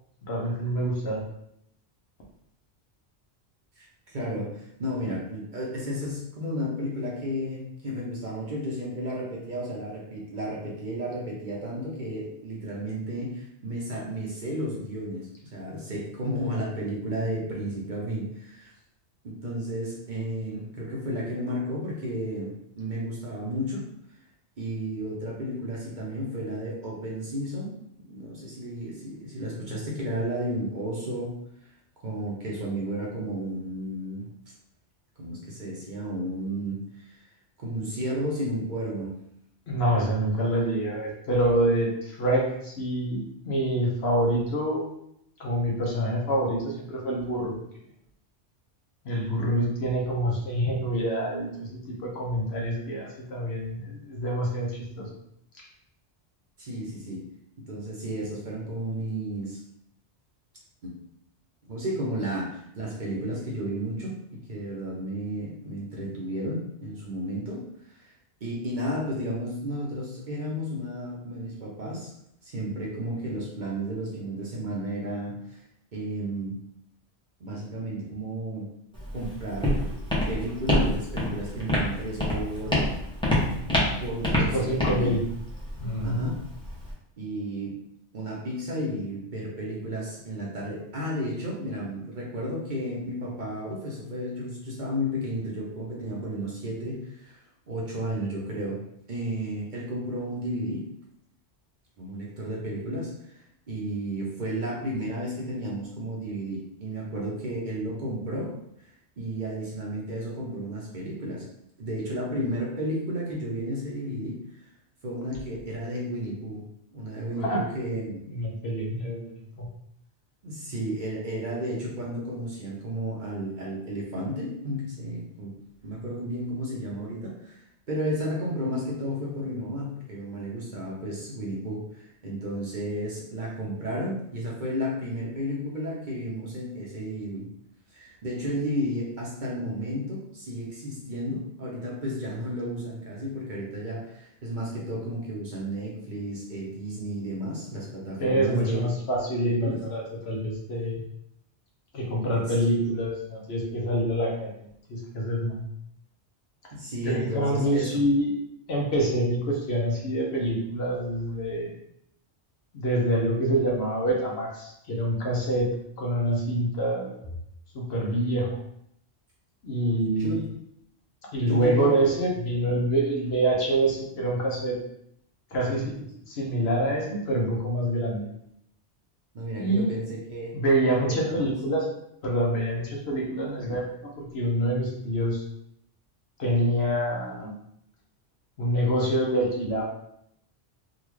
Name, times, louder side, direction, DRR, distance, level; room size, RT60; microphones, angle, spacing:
voice 1, 0.2-1.2 39.7-44.9 45.4-47.6 49.0-55.1 55.6-55.7 84.4-85.2 85.8-86.2 117.4-117.6 118.3-119.7 148.2-151.0 151.9-155.6 157.0-158.3 158.7-161.8 162.7-165.7 166.0-167.2 167.7-168.5 169.6-170.4 171.3-174.8 175.5-178.3 179.6-179.9 180.5-181.8 182.2-183.8 184.2-185.4 186.4-187.5 188.6-189.8, right 1 dB, 65° left, -2 dB, 1.1 m, -26 dB
voice 2, 3.8-18.7 19.2-23.9 24.6-27.8 28.0-31.4 32.0-34.3 35.2-37.2 37.6-39.1 56.6-57.2 57.6-59.6 60.8-60.9 61.7-68.1 68.4-72.1 72.4-75.6 75.9-76.5 77.4-78.7 79.1-79.7 80.3-82.8 84.0-85.2 86.0-86.4 87.2-87.8 88.1-97.4 97.7-98.8 99.1-100.9 102.0-103.1 103.7-108.6 108.8-108.9 109.2-111.5 111.8-114.4 115.0-116.6 116.9-118.2 120.4-125.5 125.8-127.6 127.9-137.5 137.9-148.9 149.4-149.8 156.7-158.0 170.1-170.5 171.5-172.1 175.6-175.9 179.3-180.6 180.9-181.5 183.6-183.8, equal, 45° right, -4 dB, 0.9 m, -33 dB
Walk footsteps, 78.9-86.9, left 1 dB, 5° left, 0.6 m, -27 dB
3.7 x 2.4 x 3.1 m, 0.73 s
omnidirectional pair, 1.2 m